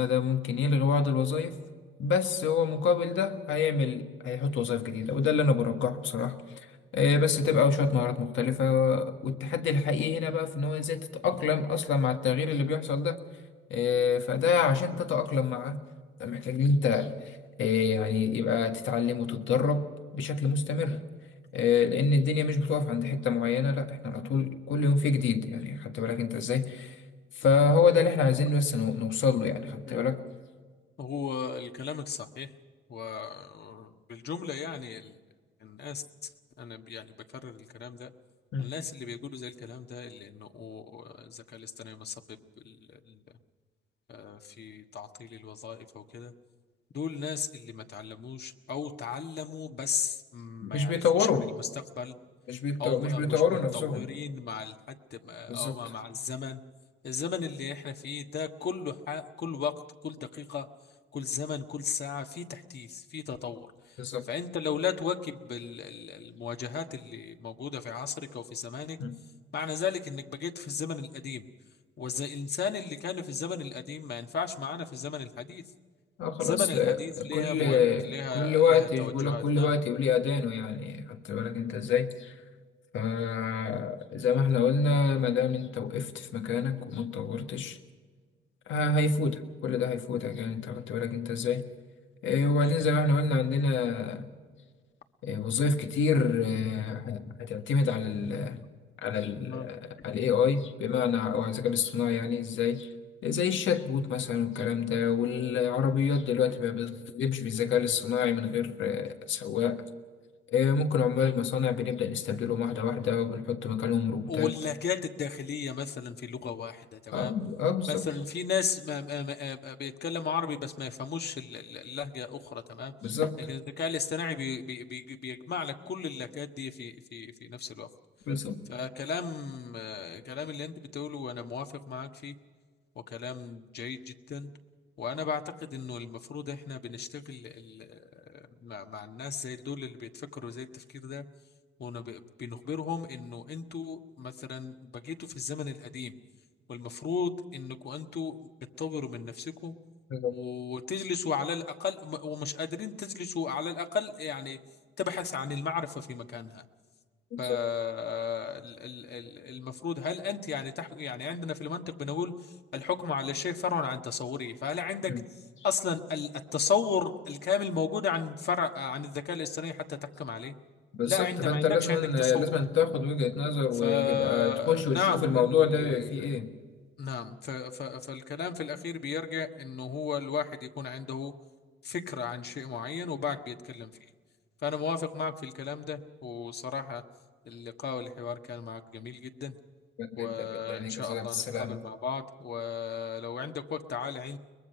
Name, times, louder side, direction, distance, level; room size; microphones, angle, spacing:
voice 1, 0.0-1.6 2.0-6.7 6.9-13.2 13.7-15.8 16.2-19.9 20.1-21.0 21.5-26.9 27.3-30.2 38.5-38.7 50.6-51.5 52.5-54.1 55.5-55.9 64.0-64.2 69.0-69.2 76.2-82.3 82.9-87.8 88.7-91.7 92.2-94.2 95.2-98.6 99.0-102.9 103.2-109.8 110.5-114.6 117.1-118.1 123.0-123.5 128.3-128.6 150.1-150.3 157.3-157.6 165.1-165.2 171.0-176.6 190.0-191.8, left 6 dB, 75° left, 1.6 m, -27 dB
voice 2, 31.0-32.5 32.9-35.1 35.6-36.0 36.6-37.0 37.4-38.1 38.6-42.1 42.6-42.7 44.1-46.3 46.9-51.3 52.0-52.1 52.8-53.3 53.7-54.7 55.1-56.6 57.0-60.7 61.1-63.7 64.3-69.0 69.5-71.4 72.0-75.6 76.4-79.7 92.6-92.8 99.4-99.7 111.2-111.3 114.3-117.3 117.9-122.9 123.5-127.9 128.7-132.3 133.1-134.0 134.3-134.5 135.0-138.0 138.6-140.7 140.9-141.2 141.8-144.7 145.0-146.1 146.7-148.4 148.8-149.7 150.3-154.6 155.0-156.6 157.4-162.3 162.7-165.1 165.6-170.5 171.1-172.6 173.8-175.2 175.8-175.9 177.0-181.3 181.8-183.9 184.6-187.0 187.5-189.5 190.2-191.4 191.7-194.4, left 7 dB, 55° left, 1.5 m, -35 dB
23.5 x 20.5 x 5.7 m
cardioid pair, 90°, 20 cm